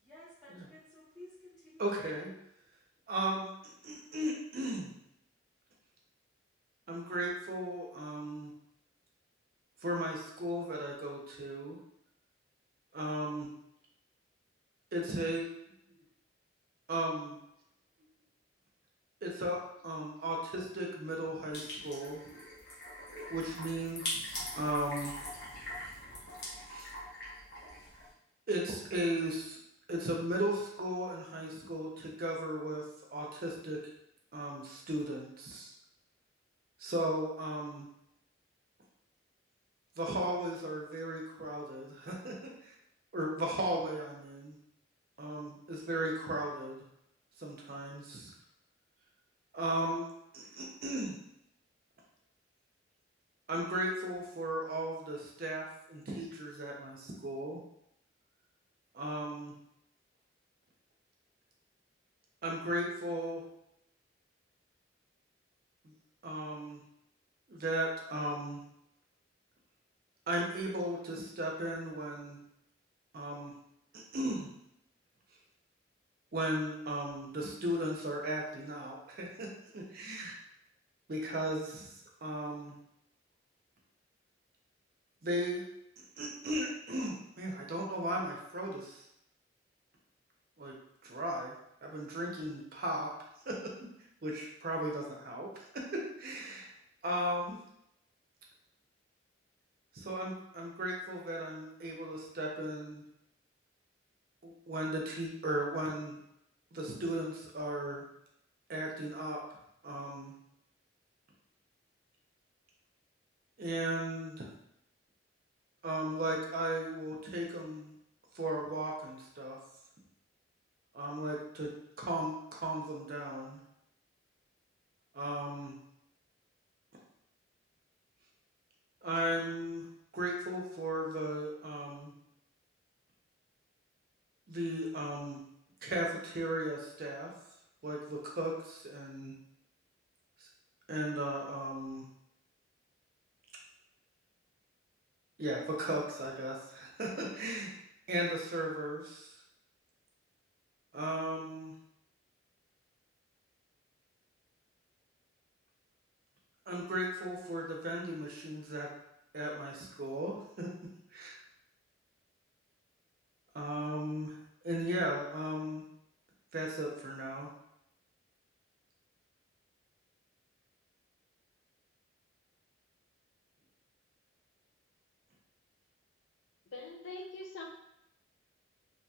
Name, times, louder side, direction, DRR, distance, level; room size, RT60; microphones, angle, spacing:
voice 1, 0.0-2.3, equal, ahead, -13 dB, 0.9 m, -53 dB
voice 2, 1.8-2.3 3.1-4.9 6.9-8.5 9.8-11.8 12.9-13.5 14.9-15.5 16.9-17.3 19.2-19.6 19.8-22.2 23.3-25.1 26.7-26.9 28.5-29.6 29.9-32.8 33.1-33.8 34.3-35.7 36.8-37.8 40.0-42.7 43.1-44.6 45.2-46.8 47.4-48.3 49.5-50.1 50.3-51.2 53.5-57.6 58.9-59.5 62.4-63.4 65.8-65.9 66.2-66.8 67.5-68.6 70.3-72.4 73.1-73.5 73.9-74.5 76.3-79.5 79.7-80.4 81.1-81.9 82.2-82.7 85.2-85.6 86.0-89.0 90.6-90.7 91.0-91.5 91.8-93.1 93.5-93.7 94.2-95.5 95.7-96.7 97.0-97.6 99.9-103.0 104.4-106.1 106.7-108.0 108.7-109.4 109.8-110.3 113.6-114.5 115.8-117.9 118.3-119.6 120.9-121.7 122.0-123.6 125.1-125.8 129.0-129.8 130.1-132.1 134.5-135.4 135.8-137.3 137.8-139.3 140.9-142.0 145.4-147.7 148.1-149.3 150.9-151.7 156.7-158.9 159.3-160.7 161.1-161.4 163.5-164.4 164.6-165.8 166.5-167.5, right 1 dB, 50° right, -1 dB, 0.6 m, -36 dB
sound 1, 21.5-28.1, left 1 dB, 65° left, 0.9 m, -42 dB
voice 3, 176.7-177.6, left 2 dB, 80° left, 0 dB, 0.5 m, -43 dB
2.8 x 2.7 x 2.3 m, 0.78 s
head